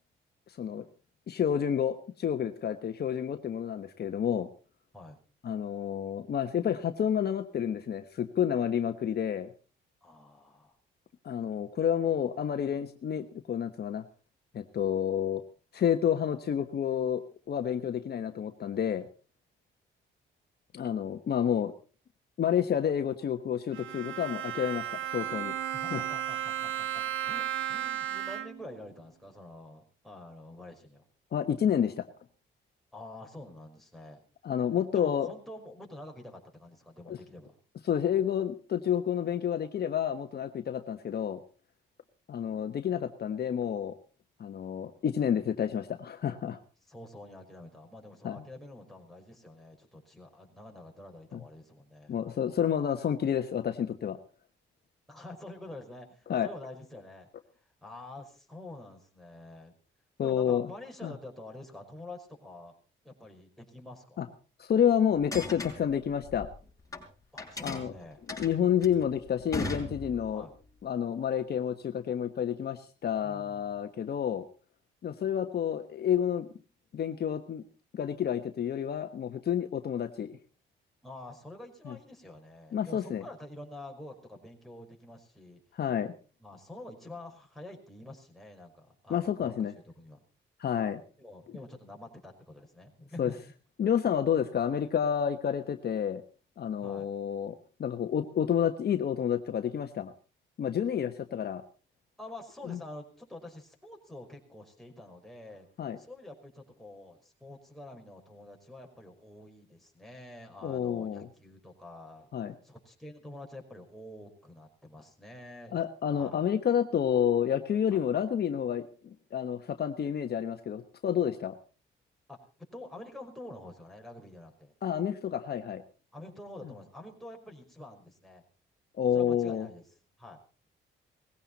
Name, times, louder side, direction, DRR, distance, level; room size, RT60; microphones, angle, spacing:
voice 1, 0.5-0.8 1.3-4.5 5.4-9.5 11.2-14.0 14.5-15.4 15.7-17.2 17.5-19.1 20.7-21.7 22.4-25.5 25.9-26.0 31.3-32.1 34.4-35.3 37.1-37.2 37.8-41.4 42.3-44.0 44.4-46.6 48.2-48.4 51.3-51.4 52.1-54.2 56.3-56.5 60.2-60.7 61.0-61.1 64.2-64.3 64.6-66.5 67.6-67.9 68.4-70.4 70.8-74.5 75.0-76.5 76.9-77.6 77.9-80.4 81.9-82.0 82.7-83.2 85.8-86.1 89.1-89.7 90.6-91.0 93.2-93.3 93.8-96.2 96.6-100.1 100.6-101.6 102.6-102.8 105.8-106.0 110.6-111.3 112.3-112.5 115.7-121.6 124.8-125.8 129.0-129.7, left 9 dB, 55° left, 7 dB, 1.3 m, -29 dB
voice 2, 10.0-10.8 25.7-31.1 32.9-34.2 34.9-37.5 46.9-52.2 55.1-57.3 57.8-59.8 60.2-62.7 63.0-64.4 67.3-68.2 70.3-70.5 73.2-74.0 81.0-85.6 86.4-89.7 90.0-90.2 91.2-93.4 96.8-97.1 102.2-105.7 106.0-112.3 112.6-115.8 116.1-116.5 117.9-118.0 122.3-122.4 122.7-124.7 126.1-128.4 129.1-129.8 130.2-130.4, left 1 dB, ahead, 0 dB, 5.4 m, -47 dB
Bowed string instrument, 23.7-28.8, right 11 dB, 90° right, 1.2 m, -34 dB
sound 1, 65.2-67.0 67.4-70.4, left 2 dB, 15° left, 5.8 m, -38 dB
19.5 x 15.5 x 4.2 m, 0.36 s
cardioid pair, 90°, 20 cm